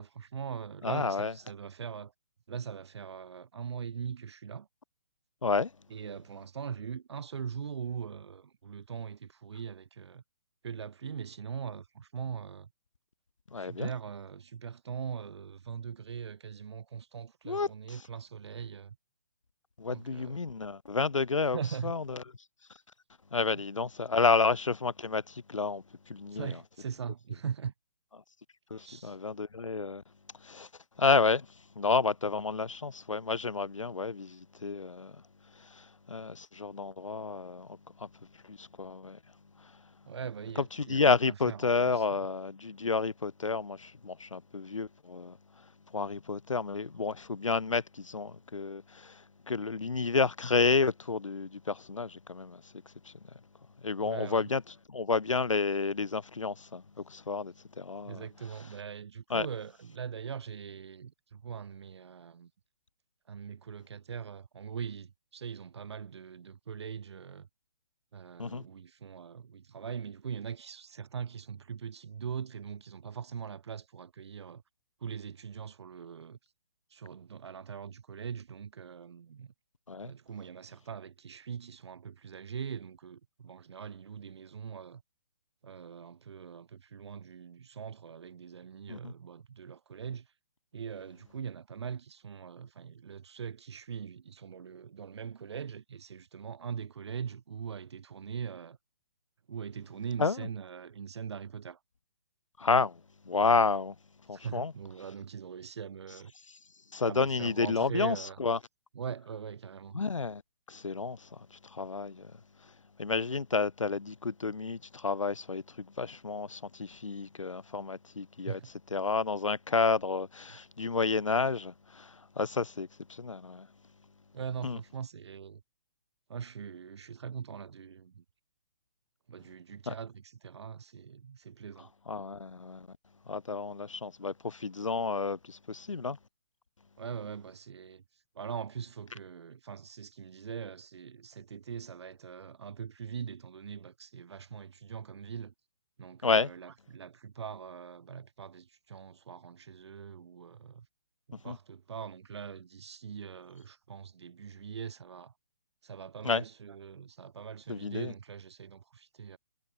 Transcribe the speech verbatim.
Franchement, heu, là, Ah ça ouais. ça doit faire, heu, là, ça va faire, heu, un mois et demi que je suis là Ouais. et heu, pour l'instant, j'ai eu un seul jour où, heu, où le temps était pourri avec, heu, que de la pluie, mais sinon, heu, franchement, heu, Ouais, bien. super, heu, super temps, heu, vingt degrés, heu, quasiment constant toute la journée, What? plein soleil, heu, What donc do you heu mean? vingt degrés à Oxford? euh Ah bah dis donc ça. Alors le réchauffement climatique là, on peut plus le nier, ouais, hein, c'est c'est plus ça. possible. Ah, c'est plus possible. hein, vingt degrés. euh. Ah ouais. Non, bah t'as vraiment de la chance. Ouais, moi j'aimerais bien, ouais, visiter euh, euh, ce genre d'endroit euh, enco- un peu plus quoi. Ouais. Ouais, bah, il y a Comme tu il y a dis, de Harry quoi faire Potter, en plus, heu, euh, du, du Harry Potter. Moi, je suis, bon, je suis un peu vieux pour euh, pour Harry Potter, mais bon, il faut bien admettre qu'ils ont que que le- l'univers créé autour du, du personnage est quand même assez exceptionnel, quoi. Et bon, on ouais, voit ouais, bien, tout- on voit bien les, les influences, hein, Oxford, et cetera. exactement. Bah, et du coup, Ouais, heu, là, d'ailleurs, j'ai du coup un de mes, hem, un de mes colocataires, heu, en gros, ils tu sais, ils ont pas mal de de collèges, heu heu, mhm, où ils font, heu, où ils travaillent, mais du coup, il y en a qui s certains qui sont plus petits que d'autres et donc ils ont pas forcément la place pour accueillir, heu, tous les étudiants sur le sur dans à l'intérieur du collège donc hem, ouais, bah, du coup, moi, il y en a certains avec qui je suis qui sont un peu plus âgés et donc heu, bah, en général, ils louent des maisons, heu heu, un peu un peu plus loin du du centre, heu, avec des amis, mhm, heu, bah, de leur collège et heu, du coup, il y en a pas mal qui sont, heu, enfin, là, tous ceux avec qui je suis, ils ils sont dans le dans le même collège et c'est justement un des collèges où a été tourné, heu, où a été tournée une ah, scène, heu, une scène d'Harry Potter. ah, waouh, franchement, Donc voilà, donc ils ont réussi à me ça à me donne une faire idée de rentrer, l'ambiance, heu quoi. ouais, ouais, ouais, carrément. Ouais, excellent ça. Tu travailles. euh, Imagine, tu as, la dichotomie, tu travailles sur les trucs vachement scientifiques, euh, informatiques, I A, et cetera, dans un cadre euh, du Moyen Âge. Ah, ça, c'est exceptionnel. Ouais, non, Ouais. Hmm. franchement, c'est moi, je suis je suis très content là du, bah, du du Ah, cadre et cetera, c'est c'est plaisant. ah ouais, ouais, ouais. Ah, t'as vraiment de la chance. Bah, profites-en euh, le plus possible, hein. Ouais, ouais, ouais, bah c'est. Voilà, en plus, faut que. Enfin, c'est ce qu'il me disait, euh, c'est cet été, ça va être euh, un peu plus vide, étant donné bah, que c'est vachement étudiant comme ville. Donc, Ouais. euh, la, la plupart, euh, bah, la plupart des étudiants soit rentrent chez eux ou, euh, ou Mhm. partent autre part. Donc là, d'ici, euh, je pense, début juillet, ça va, ça va pas mal Ouais, se, ça va pas mal se se vider. vider. Donc là, j'essaye d'en profiter.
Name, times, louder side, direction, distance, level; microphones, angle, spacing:
voice 1, 0.0-2.1 2.5-4.7 5.9-10.2 10.6-12.7 13.6-19.0 19.9-20.4 21.5-21.9 26.3-27.7 28.7-29.2 40.1-42.2 54.0-54.5 58.0-62.5 63.3-67.5 68.1-74.6 75.0-76.5 76.9-79.5 80.0-85.0 85.6-90.4 90.7-98.8 99.5-101.8 104.3-106.3 107.1-108.4 108.9-110.0 118.4-118.7 124.3-125.6 126.3-128.2 129.3-131.9 137.0-145.5 146.0-150.9 151.3-155.3 155.8-159.4, right 7 dB, 55° right, 1.8 m, -41 dB
voice 2, 0.8-1.3 5.4-5.7 13.5-13.9 17.5-17.7 19.8-21.6 21.8-22.2 23.3-26.5 28.7-30.0 30.4-30.7 31.0-31.5 31.8-35.2 35.5-38.1 38.4-39.2 39.6-39.7 40.8-45.4 45.9-53.1 53.8-54.6 54.9-58.2 59.3-59.5 68.4-68.6 79.9-80.1 88.9-89.1 100.2-100.5 102.6-103.0 103.2-103.9 104.3-104.7 106.9-108.6 109.9-110.4 110.7-112.3 113.0-118.6 118.9-123.7 124.6-124.8 129.9-130.0 132.1-133.0 133.3-136.2 146.2-146.5 151.5-151.6 156.2-156.4 157.7-158.1, left 4 dB, 75° left, 1.1 m, -30 dB
figure-of-eight pair, 135°, 16 cm